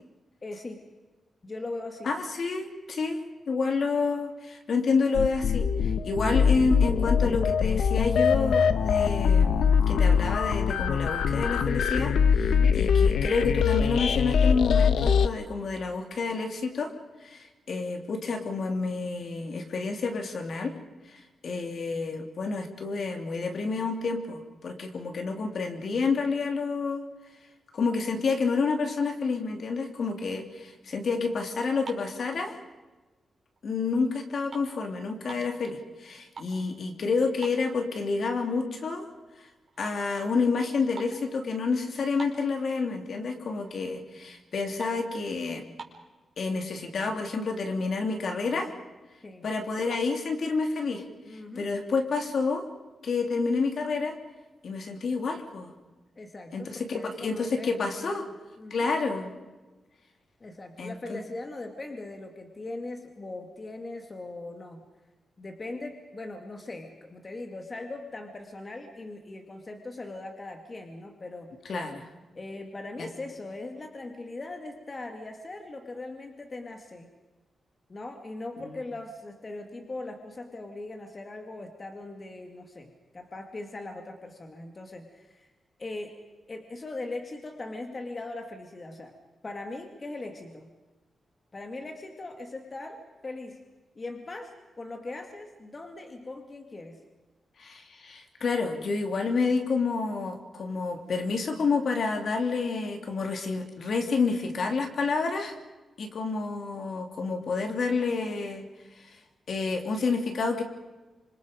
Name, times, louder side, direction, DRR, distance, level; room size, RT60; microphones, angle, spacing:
voice 1, 0.4-0.8 1.4-2.1 12.5-12.8 49.2-49.5 51.3-51.7 56.2-58.9 60.4-64.8 65.4-71.5 72.3-77.1 77.9-85.5 85.8-86.2 86.5-89.1 89.4-90.7 91.5-93.6 93.9-97.0, left 2 dB, 30° left, 4 dB, 2.3 m, -40 dB
voice 2, 2.0-16.9 17.2-20.7 21.1-27.0 27.7-32.6 33.6-39.0 39.4-39.5 39.8-45.6 46.4-48.7 49.4-51.0 51.3-52.6 53.0-54.1 54.6-55.7 56.5-58.3 58.7-59.3 60.8-61.2 71.7-72.1 73.0-73.1 78.6-78.8 97.6-105.5 106.0-108.7 109.0-109.2 109.5-110.6, left 4 dB, 55° left, 5 dB, 3.0 m, -29 dB
sound 1, 5.1-15.3, left 6 dB, 80° left, 1.1 m, -23 dB
sound 2, 31.8-33.1 33.6-33.8 34.1-35.6 36.0-36.7 36.9-37.0 37.3-38.2 38.6-38.7 39.3-39.4 39.7-40.0 40.3-43.1 43.6-44.0 44.3-46.3 46.9-47.0 47.2-47.5 47.9-48.0 48.2-48.9 49.7-50.1, right 4 dB, 40° right, 4.6 m, -46 dB
27.5 x 26.0 x 5.3 m, 1.2 s
wide cardioid pair, 150°, 0 cm